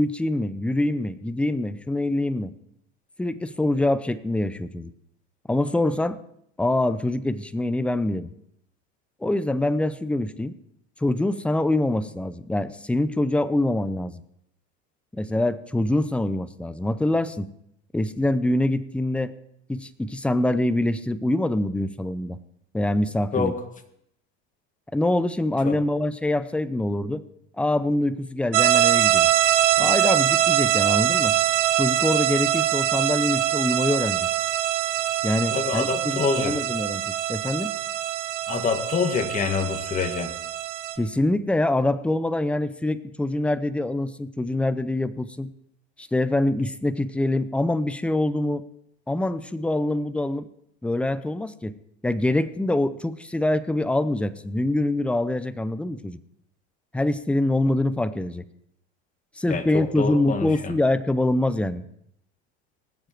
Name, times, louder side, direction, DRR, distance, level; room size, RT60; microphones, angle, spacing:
voice 1, 0.0-2.5 3.2-4.9 5.5-6.2 6.6-8.3 9.2-10.6 11.0-14.2 15.1-17.5 17.9-19.3 19.7-22.4 22.7-23.5 24.9-27.2 27.6-29.3 29.8-31.4 31.8-34.3 35.2-37.7 41.0-45.5 46.0-48.6 49.1-50.5 50.8-51.8 52.0-56.2 56.9-58.4 59.4-61.8, left 1 dB, 5° left, 13 dB, 0.5 m, -25 dB
sound 1, 28.5-41.0, right 12 dB, 85° right, 1.3 m, -23 dB
voice 2, 35.5-36.6 38.5-40.3 59.5-60.7, left 5 dB, 25° left, 6 dB, 1.7 m, -26 dB
19.5 x 7.7 x 4.5 m, 0.73 s
supercardioid pair, 110°, 33 cm